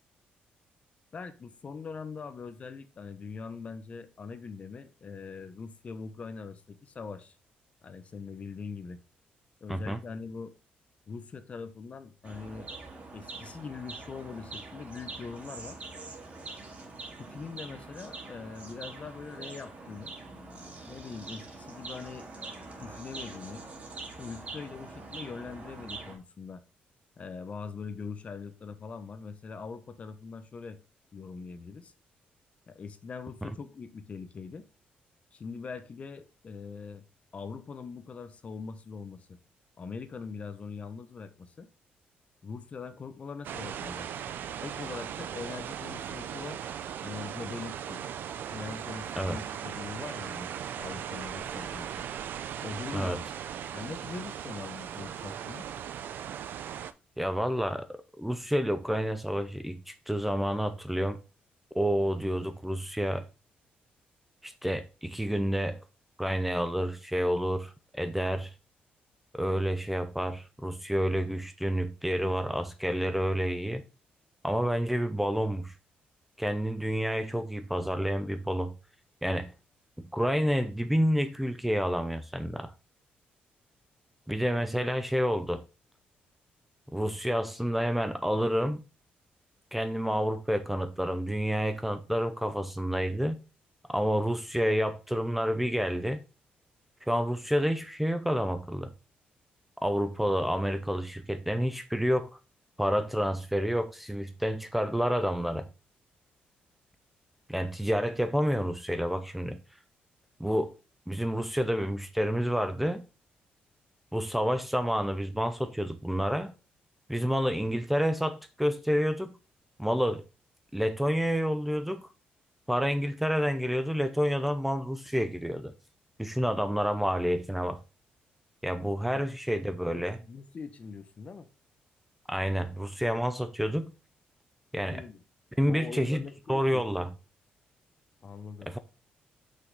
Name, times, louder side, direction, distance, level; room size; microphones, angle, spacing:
voice 1, 1.1-7.3 7.8-9.0 9.6-10.5 11.1-12.7 13.1-15.8 17.2-20.1 20.8-22.3 22.8-23.6 24.2-26.6 27.2-30.8 31.1-31.9 32.7-34.6 35.3-37.0 37.3-39.4 39.8-41.7 42.4-44.1 44.6-46.6 47.0-48.1 48.5-50.5 50.7-51.9 52.6-53.3 53.7-55.7 129.1-129.2 129.9-131.5 134.8-135.2 135.7-137.1 138.2-138.7, left 5 dB, 40° left, 1.0 m, -42 dB
voice 2, 9.7-10.0 33.4-33.5 49.2-49.4 52.9-53.2 57.2-61.2 61.7-63.3 64.4-65.8 66.2-68.5 69.3-73.8 74.4-75.7 76.4-78.7 79.2-79.5 80.0-82.7 84.3-85.6 86.9-88.8 89.7-93.4 93.9-96.2 97.1-98.9 99.8-102.3 102.8-105.7 107.5-109.6 110.4-110.7 111.1-113.0 114.1-116.5 117.1-119.3 119.8-120.2 120.7-122.1 122.7-125.7 126.2-127.8 128.6-130.2 132.3-133.9 134.7-135.0 135.6-136.2 136.5-137.1 138.7-138.8, equal, 5° right, 0.6 m, -29 dB
sound 1, 12.2-26.1, right 3 dB, 40° right, 2.5 m, -44 dB
sound 2, 43.4-56.9, right 9 dB, 70° right, 0.6 m, -38 dB
6.2 x 5.8 x 3.9 m
cardioid pair, 115°, 3 cm